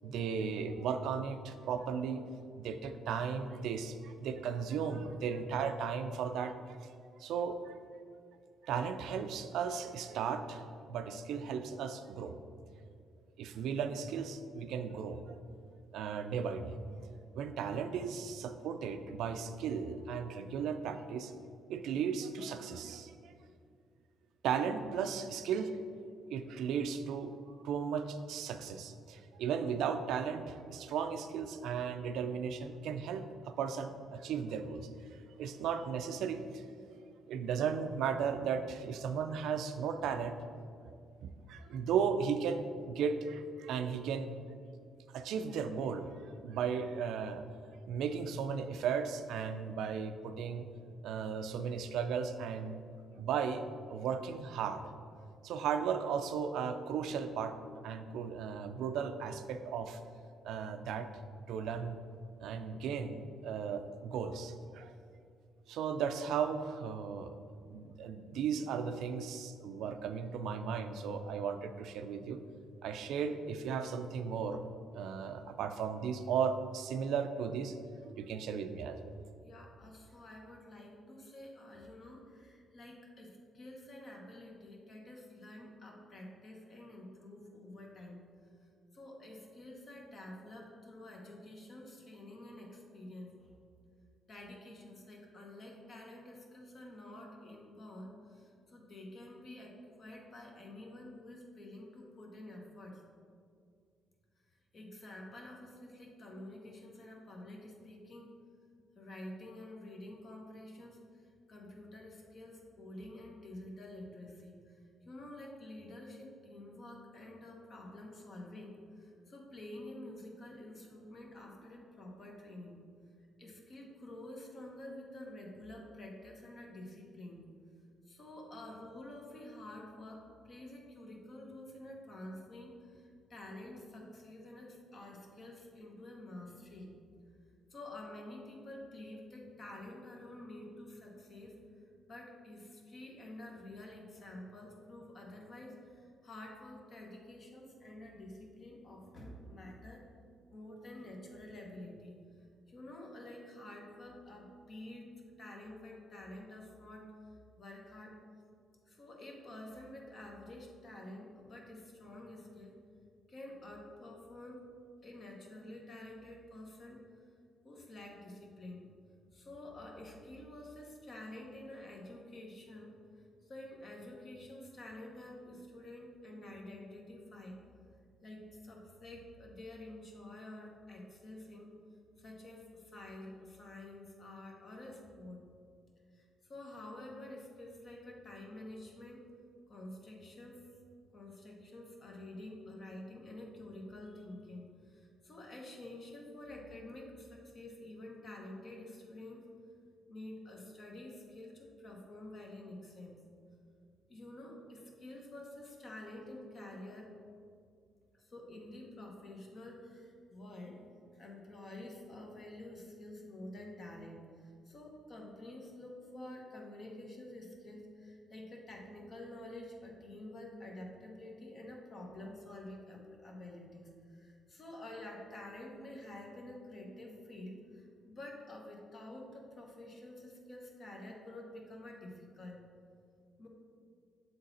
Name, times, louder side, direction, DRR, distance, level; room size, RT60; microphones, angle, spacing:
voice 1, 0.0-2.3 2.6-6.9 7.2-7.7 8.6-12.4 13.4-15.4 15.9-16.8 17.3-21.3 21.7-23.3 24.4-25.7 26.3-34.9 35.4-36.7 37.3-40.4 41.2-44.3 45.1-47.4 47.9-50.7 51.0-52.8 53.2-53.6 53.9-54.8 55.4-57.6 57.8-60.0 60.4-61.1 61.5-62.0 62.4-64.9 65.7-67.4 67.7-72.4 72.8-74.6 74.9-77.8 78.0-79.2, right 6 dB, 85° right, 9 dB, 0.3 m, -36 dB
voice 2, 79.4-88.2 88.6-93.5 94.3-103.0 104.7-108.4 108.9-122.8 123.4-127.5 128.1-136.9 137.7-141.6 142.1-150.1 150.5-152.1 152.7-155.1 155.4-157.1 157.6-158.2 158.9-162.8 163.3-164.6 165.0-167.1 167.6-168.8 169.3-177.6 178.2-181.7 182.2-185.4 186.1-189.2 189.7-190.6 191.1-199.5 200.1-203.2 204.1-207.1 208.1-210.8 211.1-232.6 233.4-233.5, left 1 dB, 45° left, 0 dB, 1.2 m, -49 dB
7.0 x 3.8 x 4.2 m, 2.2 s
cardioid pair, 90°, 0 cm